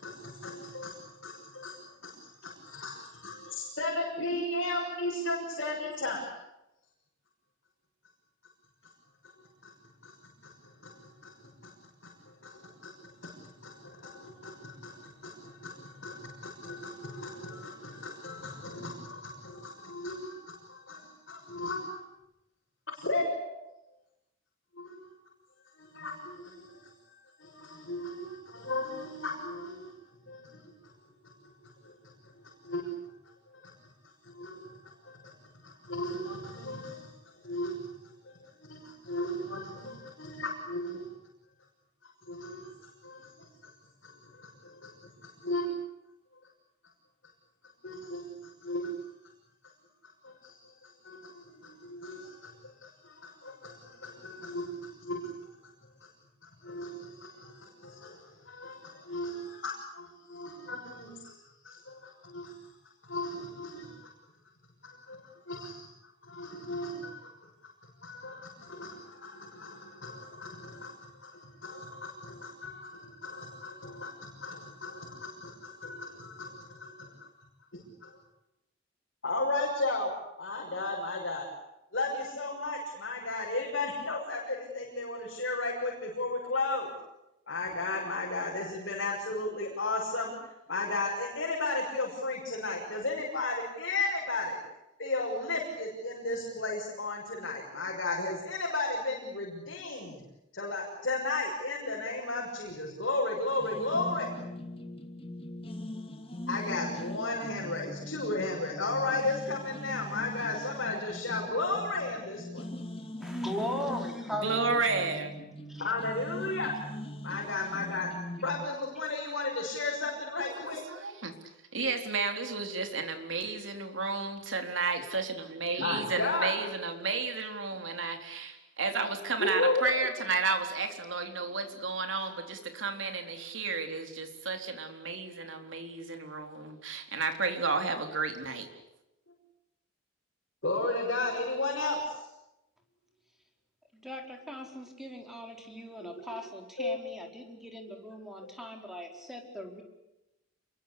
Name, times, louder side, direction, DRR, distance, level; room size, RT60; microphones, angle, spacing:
voice 1, 0.0-0.9 1.2-1.8 2.0-2.1 2.4-6.3 9.6-9.7 10.0-10.1 10.4-10.5 10.8-11.3 11.6-11.7 12.0-12.1 12.4-12.9 13.2-13.3 13.6-21.9 22.9-23.5 24.7-25.0 25.8-26.8 27.4-29.9 30.3-30.7 31.2-31.3 31.8-31.9 32.6-33.0 33.6-33.7 34.2-34.7 35.2-35.3 35.6-37.1 37.4-37.9 38.4-41.1 42.2-42.7 43.0-43.7 44.0-45.7 47.8-48.3 48.6-49.0 50.2-50.6 50.8-52.5 52.8-55.5 56.0-56.1 56.6-61.4 61.6-62.5 63.0-64.1 64.8-65.9 66.2-67.3 68.0-77.1 78.0-78.1 79.2-80.1 80.4-81.5 81.9-86.9 87.5-90.3 90.7-94.6 95.0-100.2 100.5-104.3 106.5-112.6 115.8-116.7 117.2-118.1 118.4-120.8 125.8-126.5 129.4-130.0 140.6-142.2 146.0-146.2 146.8-147.0, left 2 dB, 65° left, -2 dB, 6.5 m, -35 dB
sound 1, 103.6-118.6, left 1 dB, 30° left, 2.7 m, -41 dB
voice 2, 113.2-114.6 144.0-149.8, equal, ahead, 3 dB, 4.8 m, -39 dB
voice 3, 114.4-115.3 120.4-121.3 121.7-138.7, right 4 dB, 70° right, 6 dB, 3.9 m, -32 dB
27.5 x 23.0 x 8.5 m, 0.91 s
head